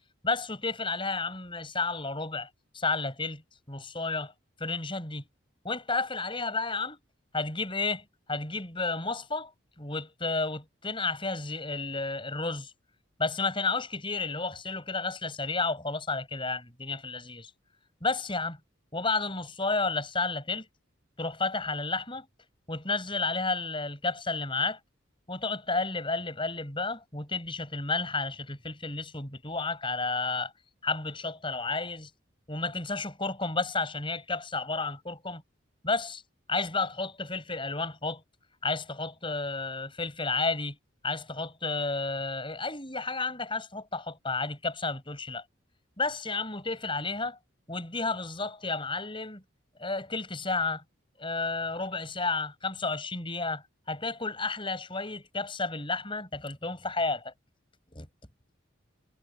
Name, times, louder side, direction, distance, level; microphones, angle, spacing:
voice 1, 0.2-2.5 2.7-3.4 3.7-4.3 4.6-5.2 5.6-7.0 7.3-9.5 9.8-12.7 13.2-17.5 18.0-18.6 18.9-20.7 21.2-22.3 22.7-24.8 25.3-30.5 30.8-32.1 32.5-35.4 35.8-36.2 36.5-38.2 38.6-40.8 41.0-45.4 46.0-47.4 47.7-49.4 49.8-50.8 51.2-57.3 57.9-58.1, left 3 dB, 25° left, 5.5 m, -31 dB
head